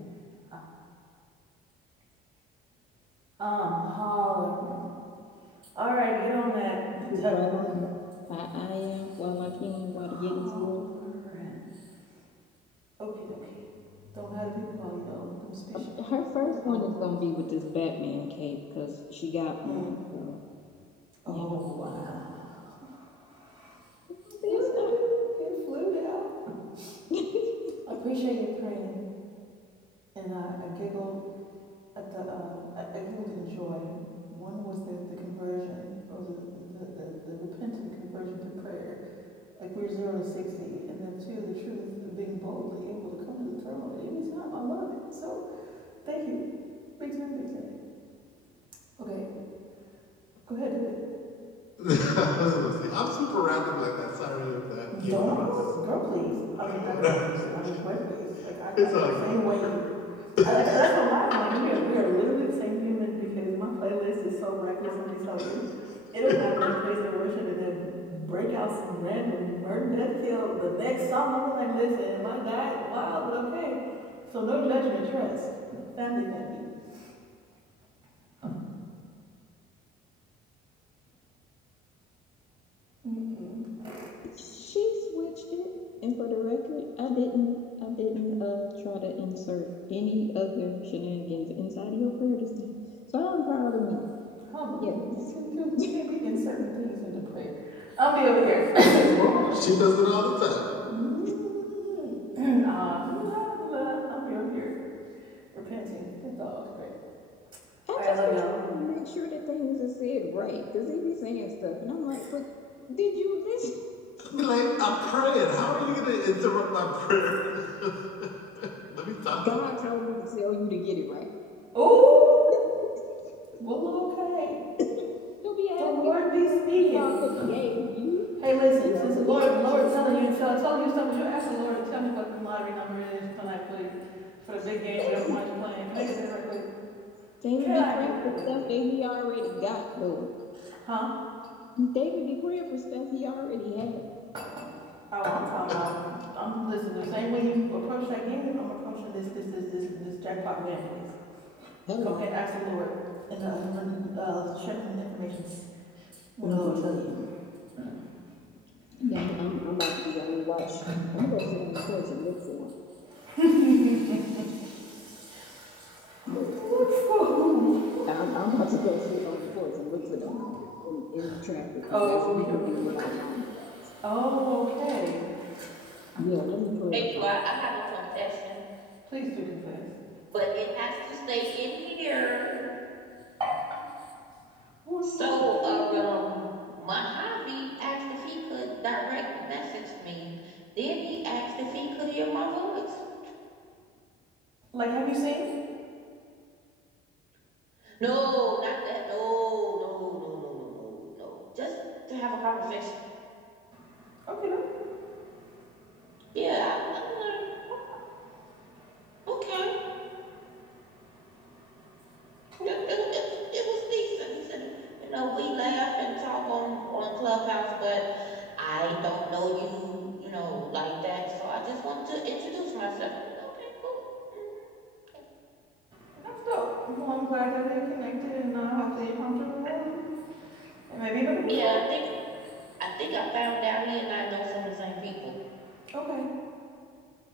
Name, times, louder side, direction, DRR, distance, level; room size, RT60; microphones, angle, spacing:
voice 1, 3.4-4.9 5.8-7.7 10.1-11.6 13.0-13.4 14.1-15.8 16.4-17.1 19.6-19.9 21.2-22.6 24.5-26.3 26.8-27.0 28.0-29.0 30.2-31.2 32.0-34.0 34.3-39.0 39.6-44.9 45.2-45.6 46.0-46.5 47.0-47.6 49.0-49.3 50.5-50.9 54.9-59.8 60.5-65.9 66.1-73.8 74.3-75.4 76.0-76.6 76.9-77.1 78.4-78.6 83.0-84.0 94.5-99.6 100.9-104.8 105.5-106.9 108.0-108.6 121.7-122.6 123.6-124.6 125.8-127.1 127.4-127.5 128.4-136.6 137.6-138.7 140.7-141.2 144.3-145.9 146.3-151.0 151.6-151.7 152.0-152.9 153.3-155.6 156.0-156.1 156.4-157.1 157.8-157.9 159.1-159.3 159.8-160.0 160.6-161.5 161.7-161.9 163.1-168.1 170.4-170.9 171.2-171.4 171.9-173.2 173.6-176.2 179.1-179.8 183.4-183.9 184.9-186.1 194.7-195.5 203.7-205.6 206.0-206.4 208.2-209.3 210.3-212.9 215.0-215.1 218.5-218.6 225.9-231.8 232.5-232.8 235.7-236.2, equal, 30° right, -2 dB, 2.2 m, -29 dB
voice 2, 7.0-7.9 8.3-10.8 14.3-14.9 15.7-20.4 21.3-21.6 24.2-24.9 27.1-28.0 84.3-85.7 86.0-92.8 93.1-94.1 94.8-95.0 95.8-96.0 98.4-98.6 99.0-99.1 107.9-112.5 112.9-113.8 114.2-114.4 119.3-121.3 122.5-122.6 122.9-123.6 124.8-125.1 125.4-128.3 128.8-129.9 135.0-135.4 135.9-136.1 137.4-140.3 141.8-144.0 151.9-152.3 156.4-157.3 158.9-160.8 161.1-162.7 166.3-166.6 168.1-173.7 176.2-177.3 177.8-178.2, left 5 dB, 40° left, 3 dB, 0.6 m, -31 dB
voice 3, 51.8-55.5 56.6-57.3 58.8-59.3 59.6-59.7 60.4-60.9 61.3-61.4 64.8-64.9 65.4-65.5 66.2-66.3 66.6-66.7 99.2-100.7 114.2-117.9 118.2-118.3 118.6-119.4, left 5 dB, 85° left, -2 dB, 2.1 m, -26 dB
voice 4, 176.9-178.6 180.3-182.7 185.0-186.4 186.8-193.0 197.8-201.8 202.1-203.0 206.3-208.0 209.3-209.8 212.6-224.0 224.3-224.7 225.1-225.2 231.5-232.0 232.8-235.4, right 2 dB, 50° right, -2 dB, 2.2 m, -31 dB
18.0 x 6.5 x 2.3 m, 2.3 s
cardioid pair, 150°, 18 cm